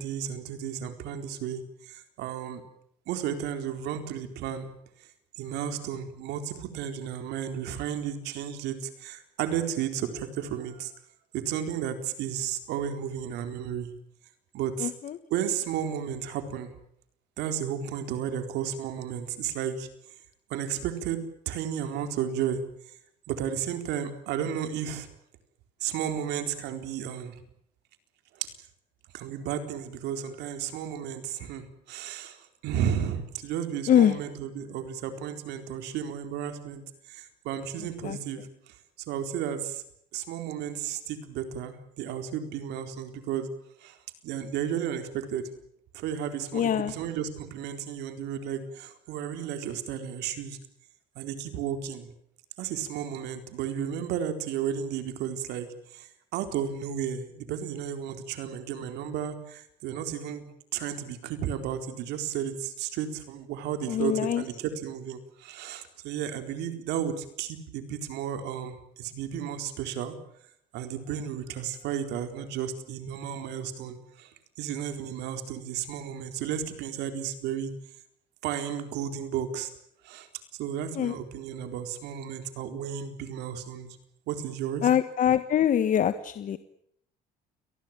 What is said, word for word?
this and do this and plan this way. Um, Most of the times we've run through the plan, the milestone multiple times in our mind, refined it, changed it, added to it, subtracted from it. It's something that is always moving in our memory. But Mm-hmm. when small moments happen, that's the whole point of why they're called small moments. It's like unexpected tiny amounts of joy. But at the same time, I don't know if small moments can be um can be bad things because sometimes small moments hmm, to just be a small Mm, moment of, of disappointment or shame or embarrassment. But I'm choosing positive. exactly. So I would say that small moments stick better. They outweigh big milestones because they're, they're usually unexpected. Before you have a small, it could be Yeah. someone just complimenting you on the road, like, oh, I really like your style and your shoes. And they keep walking. That's a small moment, but you remember that to your wedding day because it's like out of nowhere. The person did not even want to try and get my number. They were not even trying to be creepy about it. They just said it straight from how they Be felt it and they nice. kept it moving. So yeah, I believe that would keep a bit more um it would be a bit more special and the brain will reclassify it as not just a normal milestone. This is not even a milestone, it's a small moment. So let's keep it inside this very fine golden box. So that's my Mm. opinion about small moments outweighing big milestones. What is yours? I, I agree with you actually.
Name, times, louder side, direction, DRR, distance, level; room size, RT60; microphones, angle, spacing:
voice 1, 0.0-2.6 3.1-4.7 5.4-10.9 11.3-13.9 14.5-14.9 15.3-16.7 17.4-19.9 20.5-22.6 23.3-25.1 25.8-27.4 28.4-28.5 29.1-36.8 37.1-38.8 39.1-39.8 40.1-43.5 43.8-44.0 44.2-45.5 45.9-50.6 51.2-52.1 52.6-60.4 60.7-70.2 70.7-77.7 78.4-79.7 80.0-80.3 80.6-84.0 84.3-84.9, right 9 dB, 85° right, 8 dB, 4.2 m, -33 dB
voice 2, 14.8-15.2 33.9-34.2 38.0-38.2 46.5-46.9 63.9-64.4 81.0-81.1 84.8-86.6, left 9 dB, 50° left, 11 dB, 1.4 m, -24 dB
29.0 x 20.0 x 7.4 m, 0.71 s
cardioid pair, 110°, 17 cm